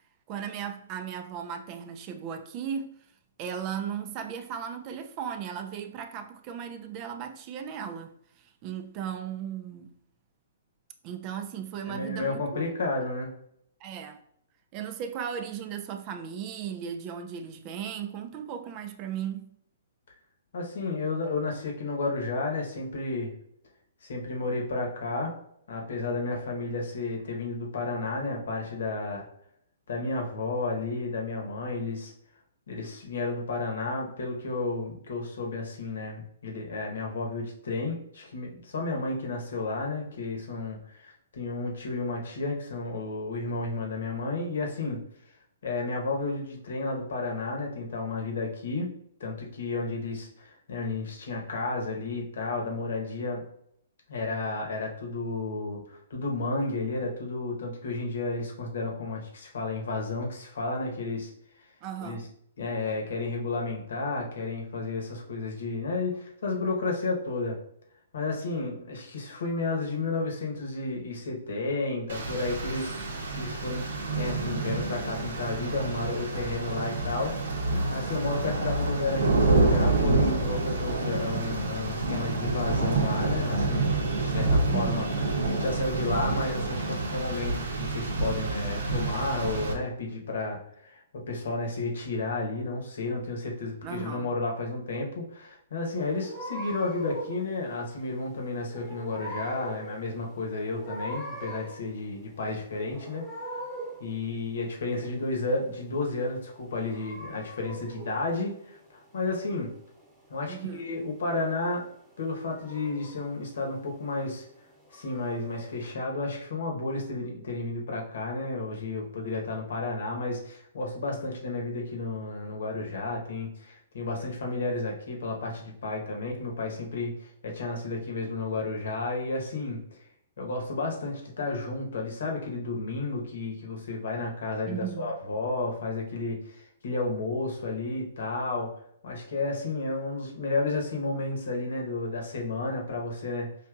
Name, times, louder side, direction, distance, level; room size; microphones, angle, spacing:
voice 1, 0.3-2.9 3.4-9.9 11.0-12.7 13.8-14.2 14.7-19.5 61.8-62.3 81.2-81.6 84.7-85.1 93.8-94.3 110.5-110.9 134.7-135.1, right 8 dB, 35° right, 0.4 m, -36 dB
voice 2, 11.9-13.3 20.5-23.3 24.0-25.3 25.7-29.2 29.9-32.1 32.7-45.0 45.6-48.9 49.2-53.4 54.1-61.3 62.0-62.2 62.6-67.6 68.1-72.9 73.4-73.8 74.1-77.3 77.9-85.0 85.5-91.0 91.3-103.3 104.0-109.7 110.3-111.8 112.2-114.5 114.9-129.8 130.4-138.7 139.0-143.5, left 3 dB, 70° left, 1.0 m, -32 dB
Rain, 72.1-89.7, right 3 dB, 75° right, 0.8 m, -28 dB
sound 1, 95.9-115.8, equal, 5° right, 1.0 m, -43 dB
5.0 x 2.6 x 2.4 m
hypercardioid pair, 130°, 0 cm